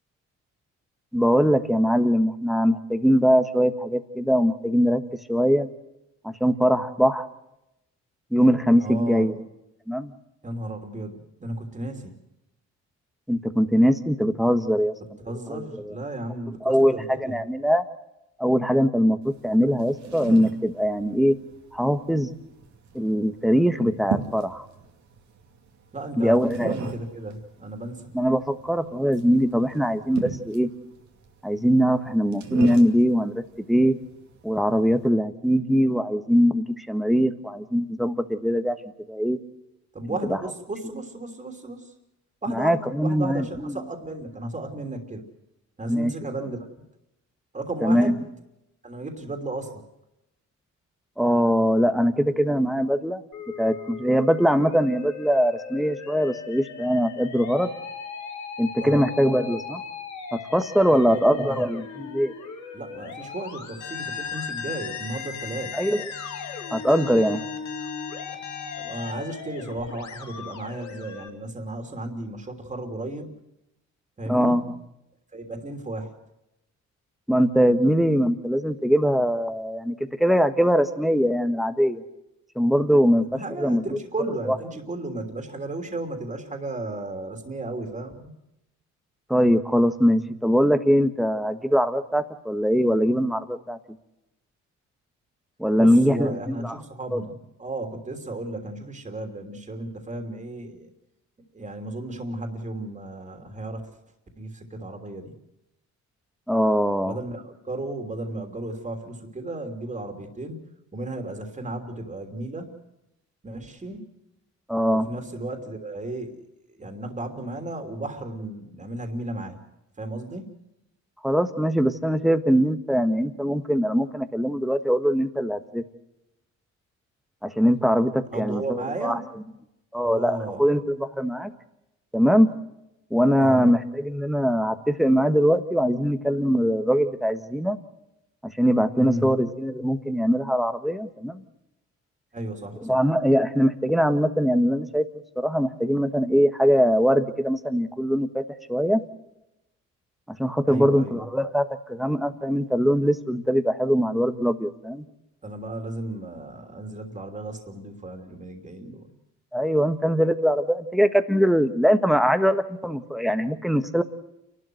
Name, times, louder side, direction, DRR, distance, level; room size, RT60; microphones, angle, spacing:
voice 1, 1.1-5.0 5.3-5.7 6.2-7.3 8.3-9.3 9.9-10.1 13.3-14.9 15.5-15.9 16.6-17.8 18.4-21.3 21.7-22.3 22.9-24.6 26.2-26.7 28.1-30.7 31.4-33.4 33.7-34.0 34.4-38.8 39.1-39.4 40.3-40.4 42.5-43.8 45.9-46.1 47.8-48.2 51.2-53.2 53.6-57.7 58.6-59.8 60.3-62.3 65.7-66.1 66.7-67.4 74.3-74.6 77.3-79.9 80.2-82.0 82.5-84.0 84.5-84.6 89.3-93.8 95.6-96.8 97.1-97.2 106.5-107.2 114.7-115.1 121.2-125.8 127.4-129.2 129.9-131.5 132.1-132.5 133.1-137.8 138.6-141.4 142.8-145.1 145.4-148.4 148.7-149.0 150.3-155.0 159.5-164.0, equal, ahead, 10 dB, 1.4 m, -22 dB
voice 2, 8.8-9.4 10.4-12.1 15.2-17.4 25.9-26.3 26.6-28.1 39.9-41.9 42.4-45.2 45.8-46.7 47.5-48.2 48.8-49.8 58.8-59.0 60.9-61.7 62.7-65.7 68.8-73.3 74.2-74.7 75.3-76.1 83.3-88.3 95.7-100.9 101.5-103.8 104.4-105.3 107.0-110.6 110.9-112.8 113.4-114.1 114.9-116.4 116.7-119.6 120.0-120.6 128.3-129.3 130.0-130.6 133.4-133.7 139.0-139.3 142.3-143.0 150.7-151.2 155.4-159.1, right 2 dB, 25° right, 4 dB, 3.1 m, -34 dB
sound 1, 19.2-35.1, right 6 dB, 65° right, 2.4 m, -38 dB
Musical instrument, 53.3-71.3, left 6 dB, 70° left, 3.9 m, -38 dB
Alarm, 63.8-69.1, left 9 dB, 85° left, 1.9 m, -39 dB
29.0 x 12.5 x 7.8 m, 0.89 s
cardioid pair, 90°, 30 cm